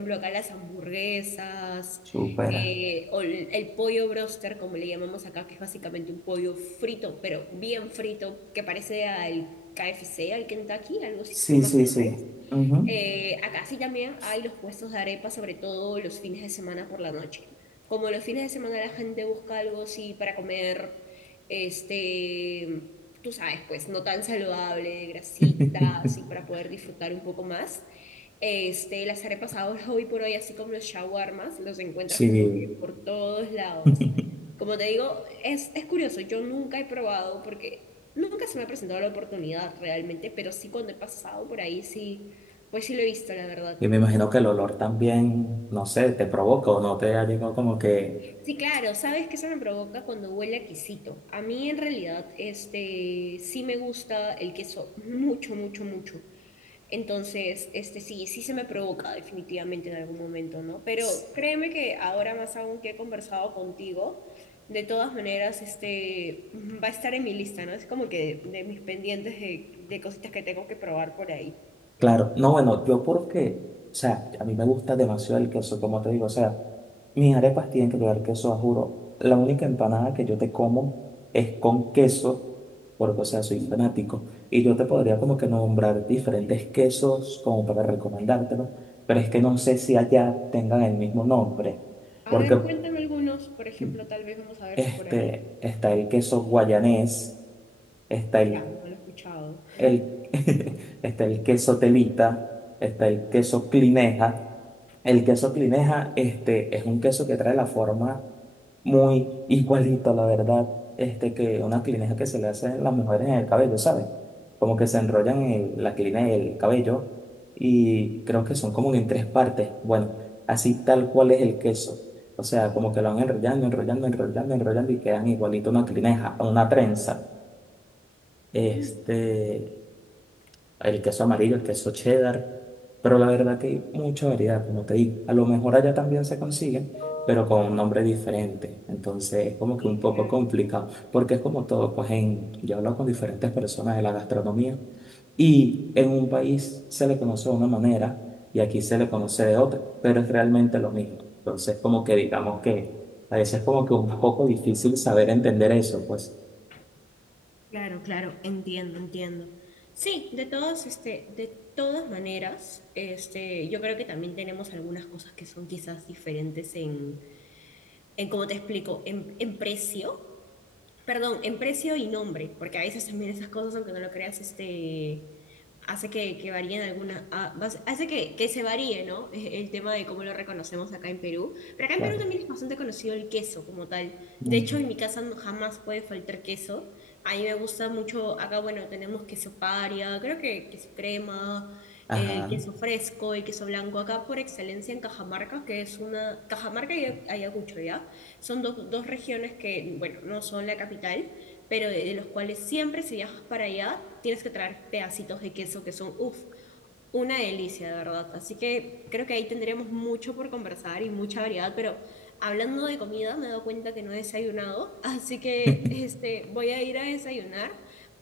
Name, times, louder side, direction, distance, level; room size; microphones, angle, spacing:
voice 1, 0.0-12.2 12.5-17.4 17.9-22.9 23.2-32.5 32.8-34.0 34.6-37.8 38.2-42.2 42.7-43.8 48.5-56.2 56.6-71.5 92.3-95.4 98.4-100.0 128.6-129.0 136.9-137.4 139.8-140.5 156.7-156.8 157.7-159.5 160.0-167.2 167.5-167.8 168.2-170.3 171.1-175.2 175.5-184.2 184.5-206.8 207.1-218.1, left 3 dB, 35° left, 0.9 m, -32 dB
voice 2, 2.1-2.6 11.3-12.2 12.5-12.9 25.4-26.1 32.1-32.6 33.9-34.3 43.8-48.2 72.0-73.6 73.9-76.6 77.2-78.9 79.2-81.0 81.3-82.4 83.0-84.2 84.5-88.7 89.1-91.8 92.3-92.7 93.8-94.0 94.8-97.3 98.1-98.6 99.8-100.0 100.3-100.8 101.0-102.4 102.8-104.4 105.0-108.2 108.8-110.7 111.0-114.1 114.6-117.0 117.6-120.1 120.5-122.0 122.4-127.2 128.5-129.7 130.8-132.4 133.0-136.9 137.3-144.8 145.4-148.2 148.5-151.2 151.5-152.9 153.3-156.3 182.0-182.1 184.4-184.6 192.1-192.6 215.7-215.9, equal, ahead, 0.8 m, -22 dB
25.0 x 23.5 x 9.9 m
head